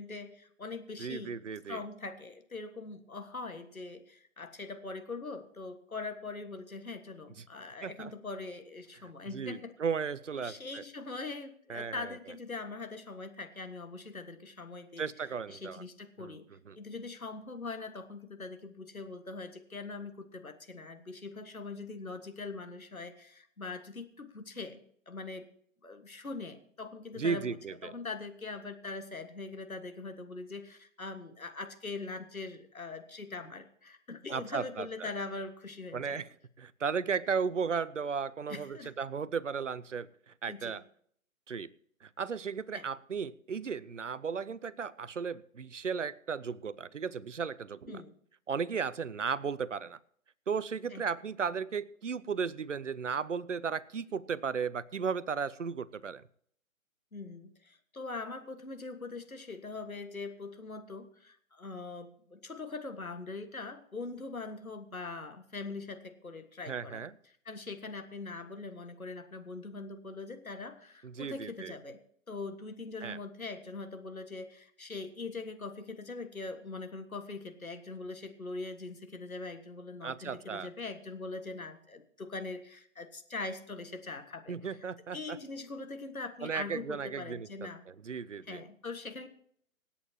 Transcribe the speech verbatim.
তে অনেক জি, বেশি জি, জি, জি। স্ট্রং থাকে। তো এরকম অ হয় যে, আচ্ছা এটা পরে করব। তো করার পরেই বলে যে, "হ্যাঁ, চলো জি। আ এখন তো পরে এর সময়।" জি, সময় তো চলে আসছে। সেই সময়ে আ হ্যাঁ, হ্যাঁ, তাদেরকে হ্যাঁ। যদি আমার হাতে সময় থাকে আমি অবশ্যই তাদেরকে সময় দেই। চেষ্টা করেন সেই দেওয়ার। জিনিসটা হুম, করি। হুম, হুম। কিন্তু যদি সম্ভব হয় না তখন কিন্তু তাদেরকে বুঝিয়ে বলতে হয় যে, কেন আমি করতে পারছি না। আর বেশিরভাগ সময় যদি লজিক্যাল মানুষ হয় বা যদি একটু বুঝে মানে আ শোনে তখন কিন্তু জি, তারা জি, জি, বোঝে। জি। তখন তাদেরকে আবার তারা স্যাড হয়ে গেলে তাদেরকে হয়তো বলি যে, আম আ আজকে লাঞ্চের আ ট্রিট আমার। আচ্ছা, এভাবে আচ্ছা, বললে আচ্ছা। তারা আবার খুশি হয়ে মানে যায়। তাদেরকে একটা উপহার দেওয়া কোনভাবে সেটা হতে পারে লাঞ্চের একটা জি। ট্রিপ। আচ্ছা সেক্ষেত্রে হ্যাঁ। আপনি এই যে না বলা কিন্তু একটা আসলে বিশাল একটা যোগ্যতা। ঠিক আছে? বিশাল একটা যোগ্যতা। হুম, অনেকেই আছে না বলতে পারে না। তো সেক্ষেত্রে হ্যাঁ। আপনি তাদেরকে কি উপদেশ দিবেন যে না বলতে তারা কি করতে পারে বা কিভাবে তারা শুরু করতে পারেন? হুম। তো আমার প্রথম এ যে উপদেশটা সেটা হবে যে প্রথমত আ ছোটখাটো বাউন্ডারিটা বন্ধু-বান্ধব বা ফ্যামিলির সাথে করে ট্রাই হ্যাঁ, করা। হ্যাঁ। কারণ সেখানে আপনি না বললে মনে করেন আপনার বন্ধু-বান্ধব বলল যে তারা জি, কোথায় জি, খেতে জি। যাবে। তো দুই তিন জনের হ্যাঁ। মধ্যে একজন হয়তো বলল যে সে এই জায়গায় কফি খেতে যাবে। কেউ মনে করেন কফির ক্ষেত্রে একজন বলল সে গ্লোরিয়া জিন্স এ খেতে যাবে, একজন বলল নর্থ আচ্ছা, এন্ড এ আচ্ছা। খেতে যাবে, একজন বলল যে না আ দোকানের আ চায়ের স্টলে সে চা খাবে। তো এই জিনিসগুলোতে কিন্তু আপনি মানে আর্গুও একেকজন করতে একেক পারেন জিনিস যে না চাচ্ছে। জি, জি, জি। হ্যাঁ, তো সেখানে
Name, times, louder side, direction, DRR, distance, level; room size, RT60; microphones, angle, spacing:
voice 1, 0.0-1.4 1.7-9.7 10.4-15.1 15.5-16.5 16.8-24.8 25.1-25.5 25.8-36.2 38.5-38.9 40.5-40.8 42.7-42.9 47.9-48.2 50.9-51.0 57.1-67.1 67.5-72.0 72.3-84.6 85.1-87.8 88.4-89.3, left 3 dB, 80° left, 7 dB, 1.7 m, -42 dB
voice 2, 1.0-1.8 7.8-8.1 9.3-10.8 11.7-12.1 15.0-15.8 16.2-16.3 16.7-16.8 27.2-28.0 34.3-35.1 35.9-36.3 36.6-40.8 41.5-41.7 42.0-48.0 48.5-50.0 50.5-56.2 66.7-67.1 71.0-71.7 73.0-73.2 80.0-80.7 84.5-85.4 86.4-88.6, right 6 dB, 60° right, 19 dB, 0.7 m, -35 dB
25.5 x 8.6 x 2.9 m, 0.64 s
figure-of-eight pair, 140°, 42 cm